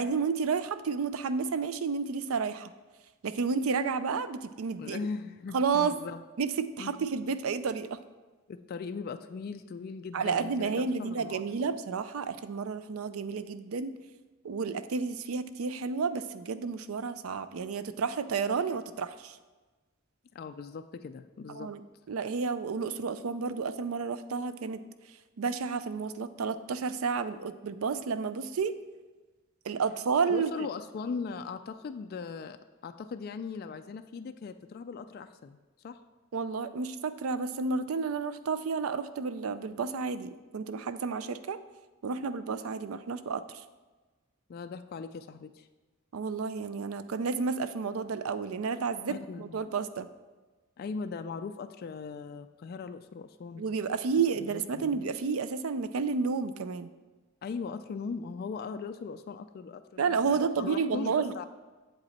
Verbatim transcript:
عايزين وانت رايحه بتبقي متحمسه ماشي ان انت لسه رايحه، لكن وانت راجعه بقى بتبقي متضايقه خلاص، بالظبط. نفسك تحطي في البيت باي طريقه. الطريق بيبقى طويل طويل على جدا، قد انت ما هي رايحه المدينه و... جميله بصراحه، اخر مره رحناها جميله جدا والاكتيفيتيز فيها كتير حلوه، بس بجد مشوارها صعب يعني، يا تطرح الطيران يا ما تطرحش. اه بالظبط كده اه بالظبط. لا هي والاقصر واسوان برضو اخر مره روحتها كانت بشعه في المواصلات، تلتاشر ساعه بالق- بالباص لما بصي الاطفال. الأقصر وأسوان أعتقد أعتقد يعني لو عايزين أفيدك هي بتتراح بالقطر أحسن، صح؟ والله مش فاكره، بس المرتين اللي انا روحتها فيها لا رحت بال- بالباص عادي، كنت محجزه مع شركه ورحنا بالباص عادي ما رحناش بقطر. لا ضحكوا عليك يا صاحبتي. اه والله يعني انا كان لازم اسال في الموضوع ده الاول لان انا اتعذبت في موضوع أيوة. الباص ده. أيوة ده معروف قطر القاهرة الأقصر وأسوان. وبيبقى فيه ده، أنا سمعت ان بيبقى فيه اساسا مكان للنوم كمان. أيوة قطر نوم، أو هو آه الأقصر وأسوان قطر قطر لا لا نوم. هو ده أنا الطبيعي رحتوش بس والله.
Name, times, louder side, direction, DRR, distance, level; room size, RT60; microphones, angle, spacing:
voice 1, 0.0-2.7 3.2-5.0 5.5-5.9 6.4-8.0 10.1-14.0 14.4-19.4 21.5-21.8 22.1-24.8 25.4-28.7 29.6-30.7 36.3-41.6 42.0-43.6 46.1-50.1 53.6-56.9 60.0-61.3, right 5 dB, 90° right, 13 dB, 0.5 m, -31 dB
voice 2, 4.8-6.2 6.8-7.0 8.5-11.7 20.3-21.7 30.3-35.6 35.8-36.0 44.5-45.7 49.1-49.7 50.8-53.7 54.4-55.0 57.4-61.5, left 5 dB, 45° left, 8 dB, 0.3 m, -39 dB
7.9 x 7.4 x 4.2 m, 1.3 s
head